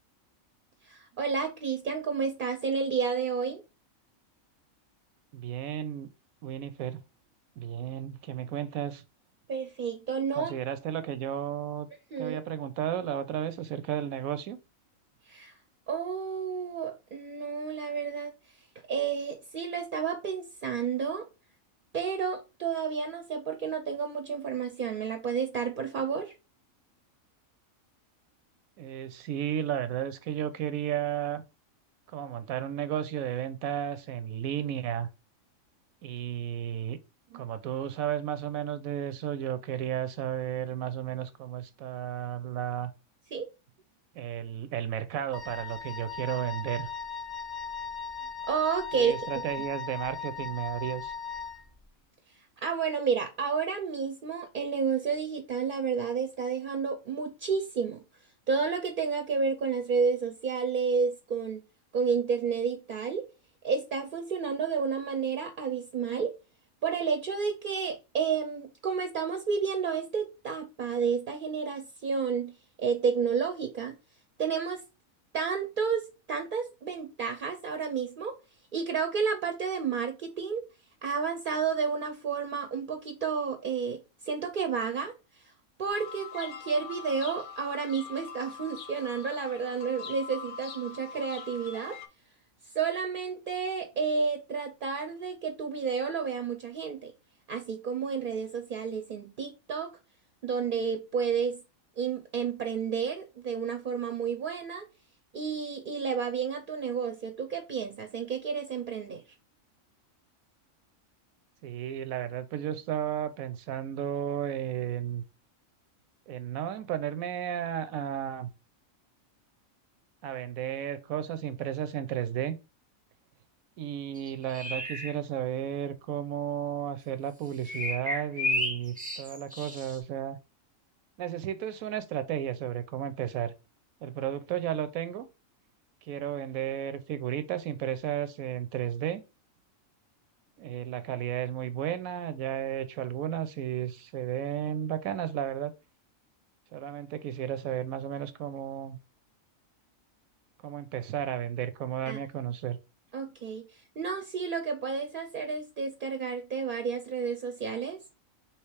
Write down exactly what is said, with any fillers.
Hola, Cristian, ¿cómo estás en el día de hoy? Bien, Winifred, bien, ¿qué me cuentas? Perfecto, no. ¿Consideraste lo que yo te había Ujú. preguntado la otra vez acerca del negocio? Oh, no, la verdad. Eh, sí, lo estaba pensando, pero todavía no sé porque no tengo mucha información. ¿Me la puedes dar, por favor? Eh, sí, la verdad es que yo quería como montar un negocio de ventas en línea y como tú sabes más o menos de eso, yo quería saber más o menos cómo está la, Sí. el, el mercado para lo que yo quiero vender. Oh, ok. ¿Qué estrategias de marketing me darías? Ah, bueno, mira, ahora mismo el negocio digital, la verdad, está dejando muchísimo. Todo lo que tenga que ver con las redes sociales, con, con internet y tal, está funcionando de una manera abismal por el hecho de que em, como estamos viviendo esta etapa de esta generación eh, tecnológica, tenemos tantos, tantas ventajas ahora mismo y creo que la parte de marketing ha avanzado de una forma un poquito, eh, siento que vaga, porque cualquier video ahora mismo está funcionando, la verdad no necesitas mucha creatividad. Solamente eh, tratar de que tu video lo vea mucha gente, así como en redes sociales, en TikTok, donde puedes em- emprender de una forma muy buena y, y le va bien a tu negocio. ¿Tú qué piensas? ¿En qué quieres emprender? Sí, la verdad, pues yo estaba pensando en, en no, en ponerme a, a- a vender cosas impresas en tres D y la verdad quisiera saber cómo hacer la publicidad y toda la cosa. O sea, necesito es una estrategia sobre cómo empezar. El producto ya lo tengo. Quiero vender figuritas impresas en tres D. Eh, la calidad es muy buena, ya he hecho algunas y se ven bacanas, la verdad. Solamente quisiera saber más o menos cómo, cómo empezar a vender, cómo darme Ah, a conocer. ok. No, sí, lo que puedes hacer es descargarte varias redes sociales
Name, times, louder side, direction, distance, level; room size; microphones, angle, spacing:
voice 1, 0.8-3.6 9.5-10.5 12.1-12.4 15.3-15.6 15.9-18.3 18.9-21.3 21.9-26.3 37.3-37.4 43.3-43.5 48.5-49.1 52.6-58.0 58.5-61.6 61.9-63.2 63.6-66.4 66.8-73.9 74.4-74.8 75.3-78.3 78.7-80.7 81.0-84.0 84.3-85.1 85.8-92.0 92.7-97.1 97.5-99.9 100.4-101.6 102.0-104.8 105.3-109.2 152.1-152.2 153.1-158.0, right 6 dB, 55° right, 0.6 m, -31 dB
voice 2, 5.3-6.1 6.4-7.0 7.6-9.0 10.4-11.9 12.2-14.6 28.8-31.4 32.1-35.1 36.0-37.0 37.3-42.9 44.1-46.9 48.9-51.1 111.6-115.2 116.3-118.5 120.2-122.6 123.8-130.4 131.2-133.5 134.0-135.3 136.0-139.2 140.6-145.7 146.7-149.0 150.6-152.8, right 10 dB, 85° right, 1.0 m, -33 dB
Wind instrument woodwind instrument, 45.3-51.7, left 6 dB, 25° left, 0.8 m, -38 dB
sound 1, 85.9-92.1, left 6 dB, 70° left, 0.8 m, -43 dB
sound 2, 124.2-125.1 127.7-130.0, left 1 dB, 10° right, 0.6 m, -32 dB
3.3 x 2.9 x 4.6 m
omnidirectional pair, 1.4 m